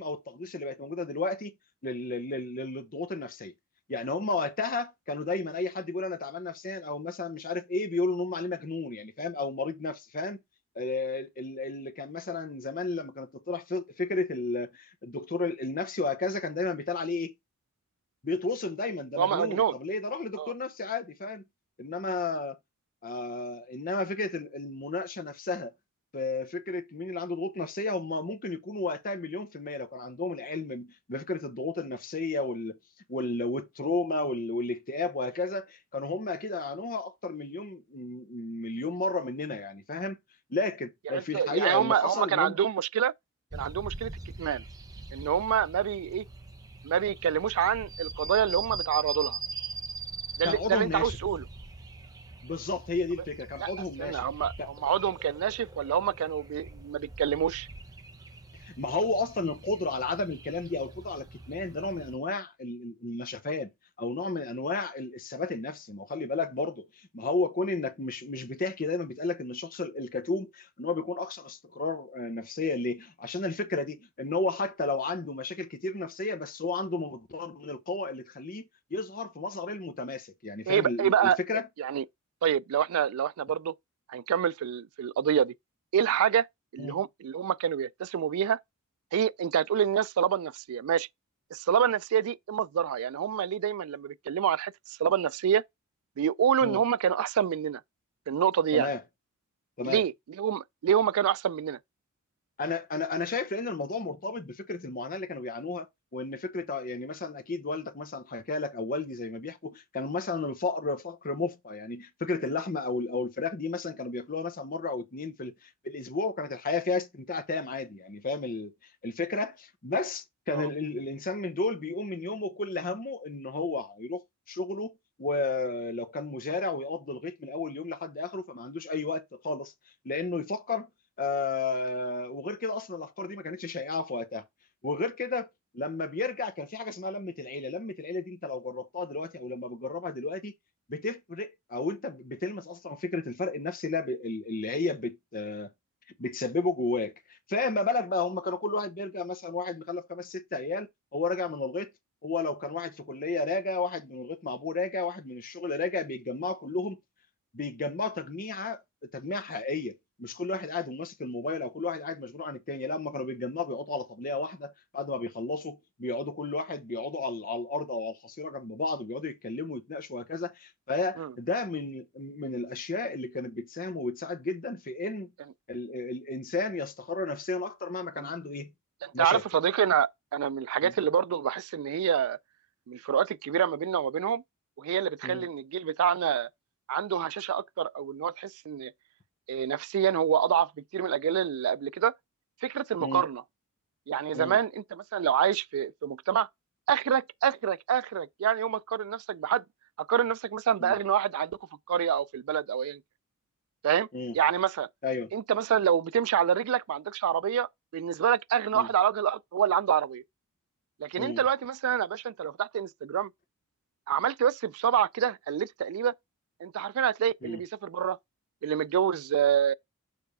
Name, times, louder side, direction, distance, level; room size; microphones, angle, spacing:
voice 1, 0.0-1.5 1.8-3.5 3.9-10.4 10.8-17.3 18.2-21.4 21.8-22.6 23.0-25.7 26.1-32.8 33.1-40.2 40.5-42.6 50.4-51.2 52.4-54.2 54.6-54.7 58.6-63.7 64.0-66.9 67.1-78.6 78.9-81.7 86.8-87.0 96.6-96.8 98.7-99.0 99.8-100.0 102.6-105.9 106.1-118.7 119.0-124.2 124.5-129.7 130.0-130.9 131.2-134.4 134.8-135.5 135.7-140.5 140.9-145.7 146.2-151.9 152.2-157.0 157.5-175.3 175.7-178.7 179.1-179.4 180.8-180.9 185.2-185.5 193.0-193.3 194.3-194.6 200.8-201.0 204.1-204.3 205.0-205.3 208.7-208.9 211.2-211.4 217.4-217.6, left 3 dB, 40° left, 0.9 m, -32 dB
voice 2, 19.2-19.7 20.4-20.5 41.1-43.1 43.5-44.1 44.4-44.6 45.1-46.2 46.8-49.4 50.4-51.4 53.6-53.7 54.0-57.7 80.7-81.4 81.8-82.0 82.4-83.7 84.1-85.5 85.9-86.5 86.7-88.6 89.1-91.1 91.5-94.7 95.0-95.6 96.2-97.8 98.3-98.9 99.9-101.8 120.5-120.7 171.2-171.3 178.2-178.3 179.0-182.4 182.9-184.4 184.8-186.5 186.9-188.9 189.5-192.1 192.6-193.4 194.1-196.5 196.9-199.6 200.1-201.6 201.9-203.0 203.8-204.1 204.3-204.9 205.3-210.2 211.0-213.3 214.1-216.1 216.6-218.2 218.6-219.7, right 9 dB, 75° right, 0.3 m, -27 dB
sound 1, 43.5-62.1, right 4 dB, 15° right, 0.7 m, -42 dB
6.9 x 3.3 x 5.3 m
head